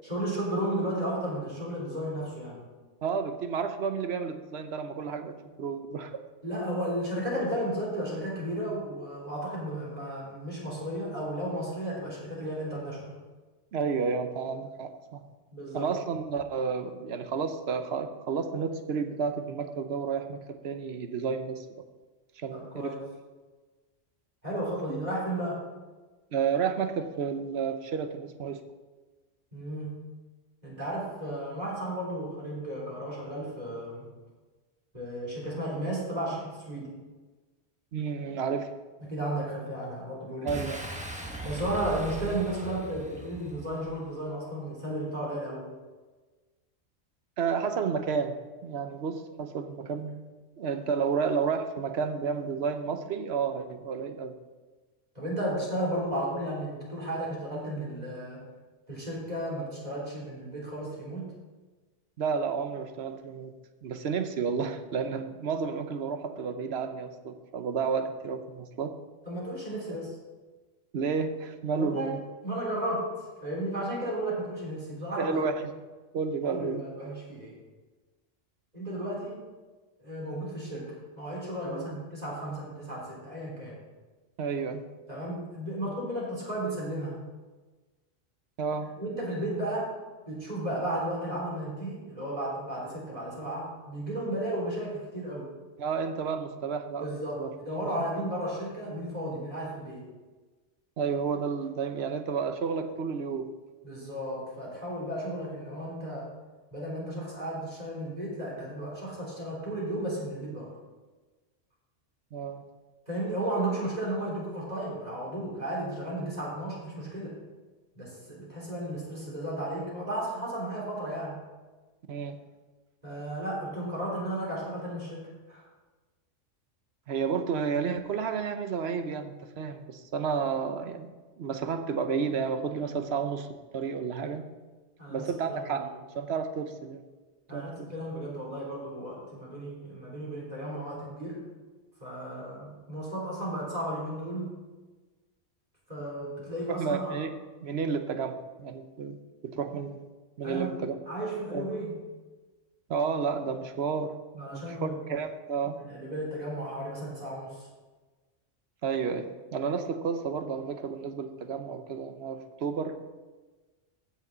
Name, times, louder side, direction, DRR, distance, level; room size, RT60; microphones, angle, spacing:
voice 1, 0.1-2.6 6.4-13.2 15.5-15.9 22.5-23.0 24.4-25.7 29.5-29.9 30.6-34.1 34.9-37.0 39.0-40.6 41.4-45.7 55.2-58.4 58.9-61.3 69.3-70.1 71.7-72.1 72.4-73.2 73.4-75.4 76.4-77.6 78.7-79.4 80.0-83.8 85.1-87.2 89.0-89.9 90.3-95.5 97.0-100.1 103.8-106.3 106.7-110.7 113.1-117.3 118.0-121.4 123.0-125.6 135.0-135.9 137.5-141.4 142.0-144.5 145.9-147.2 150.4-150.8 151.1-152.0 154.4-155.0 155.7-157.7, right 1 dB, 35° right, -5 dB, 3.7 m, -34 dB
voice 2, 3.0-6.2 13.7-15.2 15.7-21.6 22.4-22.9 24.9-25.0 26.3-28.6 37.9-38.7 40.4-40.8 47.4-48.4 48.6-50.2 50.6-54.4 62.2-63.5 63.8-68.9 70.9-72.2 75.2-75.5 76.1-76.8 81.6-81.9 84.4-84.8 88.6-88.9 95.8-97.1 97.4-97.5 101.0-103.5 112.3-112.6 122.1-122.4 127.1-131.1 131.4-133.5 133.7-134.4 135.1-135.9 136.1-137.0 137.5-137.9 146.7-147.3 147.6-150.1 150.4-151.0 151.5-151.7 152.9-155.8 158.8-163.0, right 6 dB, 60° right, 8 dB, 1.1 m, -31 dB
Boom, 40.5-44.1, right 1 dB, 5° right, 0.9 m, -39 dB
15.0 x 6.8 x 4.0 m, 1.3 s
omnidirectional pair, 1.3 m